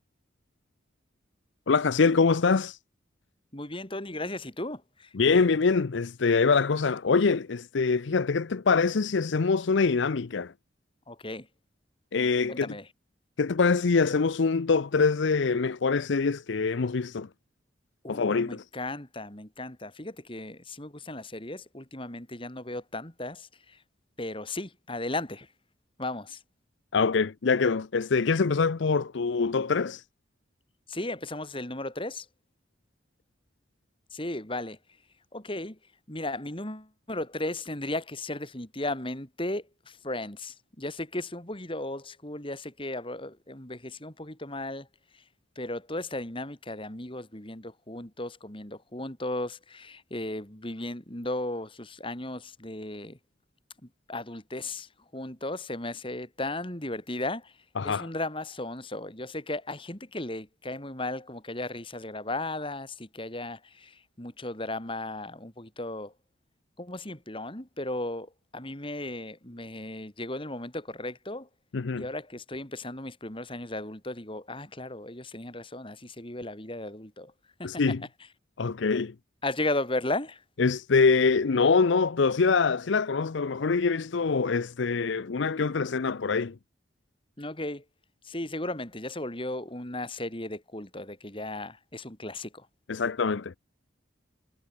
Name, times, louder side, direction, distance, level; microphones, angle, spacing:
voice 1, 1.7-2.8 5.1-10.5 12.1-12.7 13.4-17.3 18.1-18.6 26.9-30.0 57.8-58.1 71.7-72.0 77.6-78.0 78.6-79.1 80.6-86.6 92.9-93.6, left 4 dB, 70° left, 0.6 m, -24 dB
voice 2, 3.5-5.1 11.1-11.5 12.5-12.9 18.0-23.8 24.2-25.5 26.0-26.4 30.9-32.3 34.1-34.8 35.3-35.8 36.1-44.9 45.1-45.2 45.6-53.2 53.8-57.6 57.8-66.1 66.8-71.5 72.0-77.3 77.6-78.0 79.4-80.4 87.4-87.8 88.2-92.7, left 2 dB, 25° left, 3.4 m, -36 dB
head